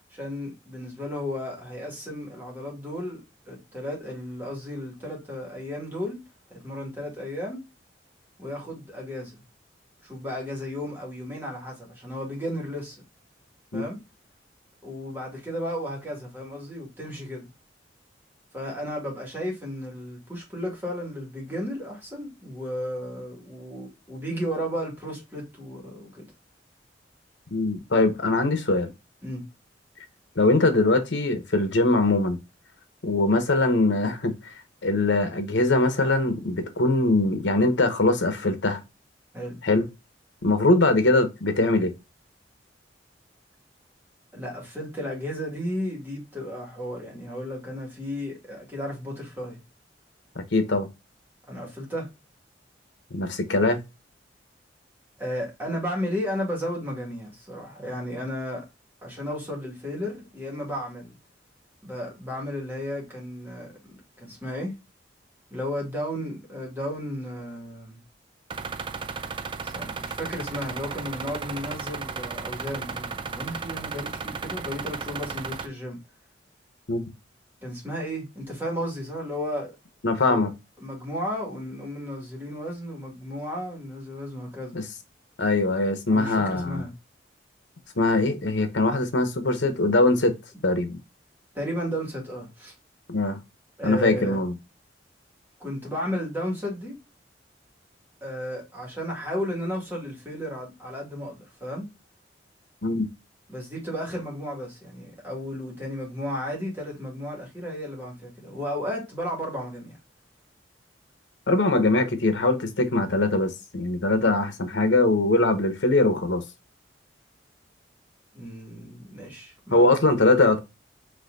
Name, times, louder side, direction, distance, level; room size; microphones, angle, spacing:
voice 1, 0.1-6.2 6.5-7.6 8.4-9.4 10.0-13.0 13.7-14.0 14.8-17.5 18.5-26.3 29.2-29.5 39.3-39.6 44.3-49.6 51.5-52.1 55.2-58.6 59.0-61.1 61.8-64.7 65.5-68.0 69.6-76.0 77.6-79.7 80.2-80.5 80.8-84.8 86.1-86.9 91.5-92.7 93.8-94.4 95.6-97.0 98.2-101.9 103.5-109.9 118.3-120.1, equal, 10° right, 2.1 m, -34 dB
voice 2, 27.5-28.9 30.4-32.4 33.0-34.3 34.8-38.8 39.6-39.8 40.4-41.9 50.5-50.9 53.1-53.8 76.9-77.0 80.0-80.5 84.7-84.8 85.4-86.8 88.0-90.3 90.6-91.0 93.1-93.4 93.8-94.6 102.8-103.1 111.5-116.4 119.7-120.6, left 2 dB, 85° left, 0.9 m, -22 dB
sound 1, 68.5-75.7, right 5 dB, 25° right, 0.4 m, -34 dB
5.5 x 3.2 x 2.6 m
head